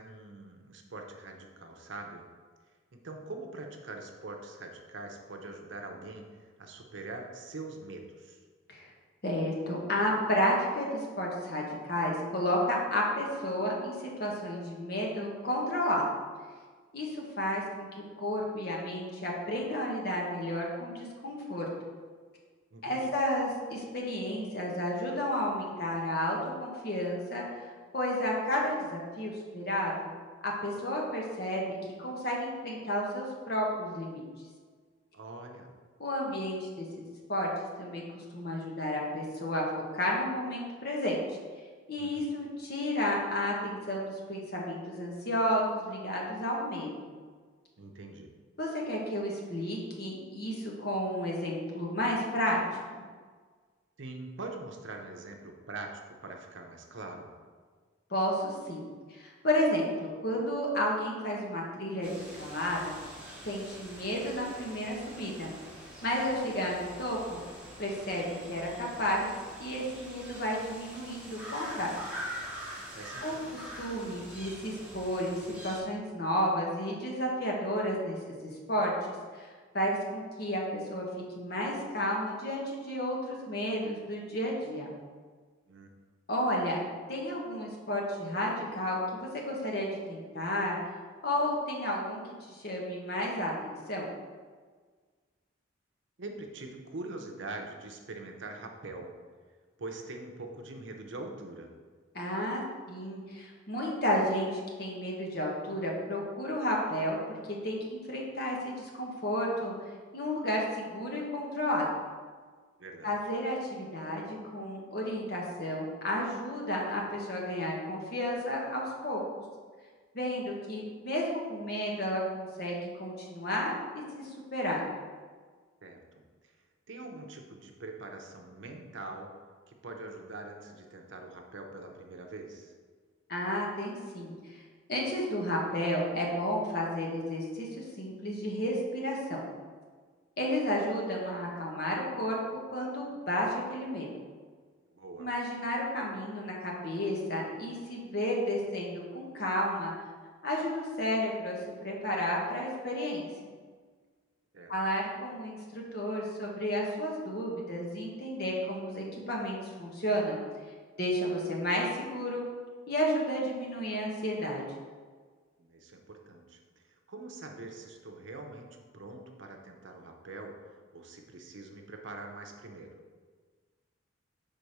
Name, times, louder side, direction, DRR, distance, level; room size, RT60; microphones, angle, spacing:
voice 1, 0.0-2.3 2.9-8.4 22.7-23.1 35.1-35.7 42.0-42.2 47.8-48.3 54.0-57.3 72.9-73.6 85.7-86.0 96.2-99.1 99.8-101.7 112.8-113.2 125.8-126.0 126.4-126.5 126.9-129.3 129.7-132.7 144.9-145.3 154.5-154.7 165.6-170.6 170.9-172.9, right 2 dB, 75° right, 3 dB, 0.7 m, -44 dB
voice 2, 9.2-16.1 16.9-17.9 18.2-21.7 22.8-30.1 30.4-34.2 36.0-36.9 37.3-37.5 37.8-39.7 39.9-41.2 41.9-47.1 48.6-52.6 58.1-58.8 59.1-62.1 62.4-63.0 63.4-65.5 66.0-67.4 67.8-69.3 69.6-71.9 73.2-78.9 79.3-81.1 81.4-84.9 86.3-86.8 87.1-90.8 91.2-92.2 92.5-94.1 102.1-102.6 102.9-107.2 107.6-109.7 110.1-111.9 113.0-119.2 120.1-124.9 133.3-134.6 134.9-139.4 140.4-142.4 142.7-144.1 145.2-149.9 150.4-153.3 154.7-160.4 161.0-162.4 162.9-164.6, equal, 55° left, -1 dB, 1.1 m, -32 dB
sound 1, 62.0-75.8, right 1 dB, 5° right, 1.0 m, -45 dB
4.7 x 3.7 x 5.4 m, 1.5 s
head